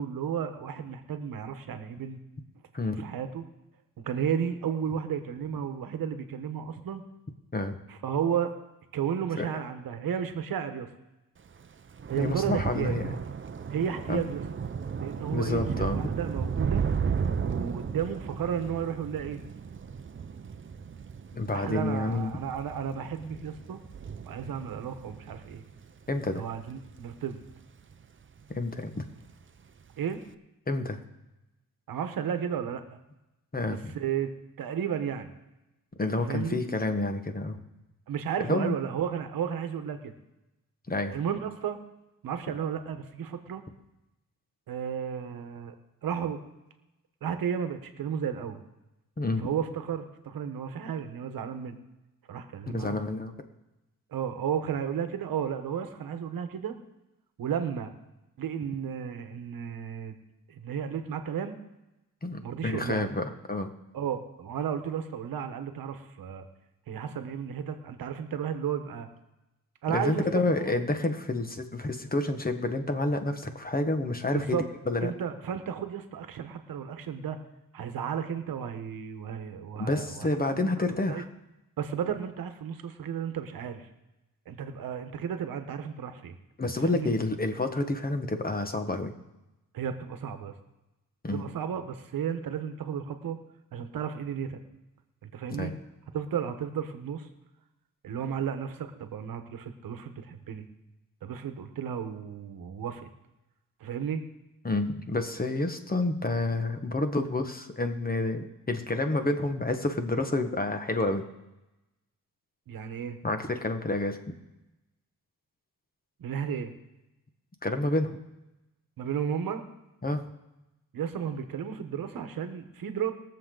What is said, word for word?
اللي هو واحد محتاج ما يعرفش يعني ايه بنت في في مم. حياته، وكان هي دي اول واحده يكلمها والوحيده اللي بيكلمها اصلا. اه فهو كون له ف- مشاعر عندها، هي مش مشاعر يا اسطى، هي هي مجرد مصلحة ولا احتياج. هي؟ هي احتياج اه يا اسطى، لان هو ايه بالظبط شاف اه. واحده موجوده وقدامه، فقرر ان هو يروح يقول لها ايه، تعالى بعدين انا يعني. انا انا انا بحبك يا اسطى وعايز اعمل علاقه ومش عارف ايه، امتى لو ده؟ عايزين نرتبط. امتى امتى ايه، امتى؟ انا ما اعرفش قال لها كده ولا لا، اه بس تقريبا يعني. اللي انت هو كان فيه فاهمني، كلام يعني كده اه. مش عارف اللي هو قال هو ولا لا، هو كان هو كان عايز يقول لها كده. ايوه. المهم يا اسطى، ما اعرفش قال لها ولا لا، بس جه فتره آه راحوا راحت هي ما بقتش تكلمه زي الاول. فهو امم افتكر افتكر ان هو في حاجه، ان هو زعلان منه، فراح زعلان كلمها. منه وكده. اه هو كان هيقول لها كده، اه لا ده هو اصلا كان عايز يقول لها كده. ولما لقي ان ان ان هي قالت معاه كلام، ما رضيش يقول لها. خايف بقى اه. اه وانا قلت له يا اسطى قول لها على الاقل تعرف آه، هي حاسه ايه من ناحيتك. انت عارف انت الواحد اللي هو يبقى، انا اللي عارف يا انت اسطى ان كده هو داخل في الس... في السيتويشن شيب اللي انت معلق نفسك في حاجة ومش عارف هي دي بالظبط. ولا لا. انت فانت خد يا اسطى اكشن، حتى لو الاكشن ده هيزعلك انت وهي وهي وهي بس وهتخليك بعدين مثلا متضايق. هترتاح. بس بدل ما انت قاعد في النص يا اسطى كده انت مش عارف، انت تبقى انت كده تبقى انت عارف انت رايح فين. بس بقول لك ايه، فاهمني، ال- الفترة دي فعلا بتبقى صعبة قوي. هي بتبقى صعبه يا اسطى، بتبقى امم صعبه، بس هي انت لازم تاخد الخطوه عشان تعرف ايه دنيتك. انت فاهمني، ايوه. هتفضل هتفضل في النص اللي هو معلق نفسك. طب انا هترفض، طب افرض بتحبني، طب افرض قلت لها و- ووافقت. انت فاهمني. امم بس يا اسطى انت برضه تبص ان الكلام ما بينهم بحسه في الدراسة بيبقى حلو قوي، يعني ايه، عكس الكلام في الاجازة. من ناحيه ايه، الكلام ما بينهم ما بينهم هما. اه. يا اسطى ما هم بيتكلموا في الدراسه عشان في دروس.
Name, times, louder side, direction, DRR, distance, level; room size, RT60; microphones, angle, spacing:
voice 1, 0.0-2.2 2.9-3.5 4.0-7.0 7.9-8.5 8.9-10.9 12.1-12.9 13.7-14.4 15.0-15.6 15.9-16.8 17.4-19.4 21.5-23.8 24.2-25.6 26.3-27.4 30.0-30.2 31.9-32.8 33.7-34.3 34.6-35.3 36.3-36.6 38.1-40.1 41.1-41.8 42.2-43.6 44.7-45.7 46.0-46.4 47.2-48.6 49.4-51.8 52.3-52.9 54.1-56.7 57.4-57.9 58.4-60.2 60.5-61.5 62.4-63.1 63.9-66.4 66.9-69.1 69.8-70.7 74.3-74.6 75.0-77.4 77.7-80.3 80.6-81.2 81.8-83.9 84.5-86.4 86.8-87.1 89.7-90.5 91.3-93.4 93.7-94.6 95.2-95.7 96.1-97.3 98.0-100.7 101.2-103.1 103.8-104.3 112.7-113.2 116.2-116.7 119.0-119.6 120.9-123.1, right 8 dB, 90° right, 8 dB, 1.2 m, -33 dB
Thunder / Rain, 11.5-28.0 28.4-28.8 29.1-29.3, right 6 dB, 35° right, 0.7 m, -34 dB
voice 2, 12.2-13.2 14.1-14.2 15.3-16.0 21.3-22.3 26.1-26.4 28.5-29.0 30.7-31.0 33.5-33.9 36.0-37.6 38.4-38.8 40.9-41.1 49.2-49.5 52.7-53.3 62.2-63.7 69.9-74.6 74.9-75.1 79.8-81.2 86.6-89.1 91.2-91.5 95.6-95.7 104.6-111.2 113.2-114.4 117.6-118.1 120.0-120.2, left 2 dB, 25° left, 6 dB, 1.5 m, -29 dB
21.5 x 7.2 x 3.9 m, 0.97 s
cardioid pair, 75°, 34 cm